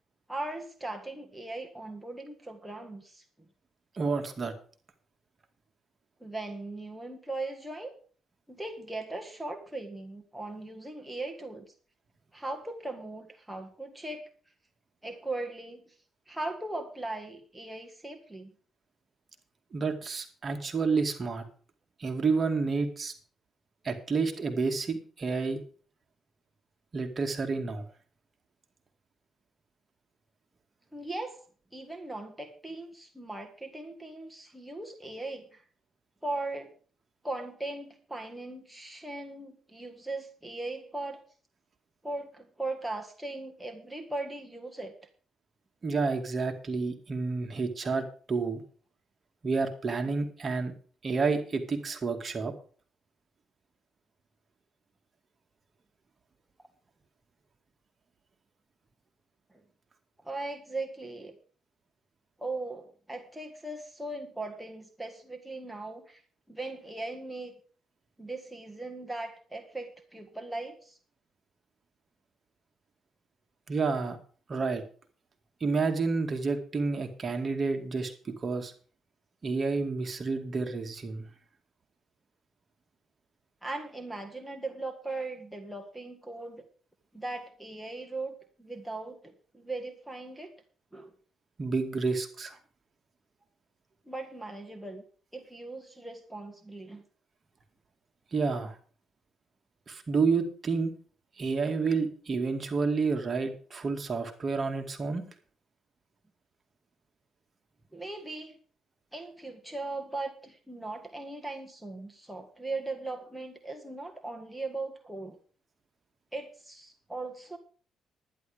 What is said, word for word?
are starting A I onboarding programs. What's that? When new employees join, they get a short training on using A I tools, how to promote, how to check accurately, how to apply A I safely. That's actually smart. Everyone needs at least a basic A I literacy now. Yes, even non tech teams, marketing teams use A I for content, financial uses A I for, for forecasting. Everybody use it. Yeah, exactly. In H R too, we are planning an A I ethics workshop. Oh, exactly. Oh, ethics is so important, specifically now when A I make decisions that affect people lives. Yeah, right. Imagine rejecting a candidate just because A I misread their resume. And imagine a developer developing code that A I wrote without verifying it, Big risks. but manageable if used responsibly. Yeah. Do you think A I will eventually write full software on its own? Maybe in future, but not anytime soon. Software development is not only about code. It's also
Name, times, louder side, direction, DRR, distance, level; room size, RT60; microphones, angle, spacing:
voice 1, 0.3-3.2 6.2-7.9 8.5-11.7 12.3-14.3 15.0-15.9 16.3-18.5 30.9-31.4 31.7-35.6 36.2-36.7 37.2-41.2 42.0-44.9 59.5-59.6 60.2-61.3 62.4-66.2 66.5-67.5 68.2-71.0 83.6-86.6 87.1-90.5 90.9-91.1 94.1-95.0 95.3-97.0 107.9-108.6 109.1-115.4 116.3-117.6, right 2 dB, 5° right, 2 dB, 1.7 m, -39 dB
voice 2, 4.0-4.5 19.7-21.4 22.0-23.1 23.8-25.6 26.9-27.9 45.8-48.6 49.4-50.7 51.0-52.5 73.7-74.2 74.5-74.8 75.6-78.7 79.4-81.3 91.6-92.6 98.3-98.8 99.9-100.9 101.4-105.2, right 4 dB, 40° right, 5 dB, 2.2 m, -29 dB
11.0 x 10.5 x 5.2 m, 0.42 s
cardioid pair, 90°, 0 cm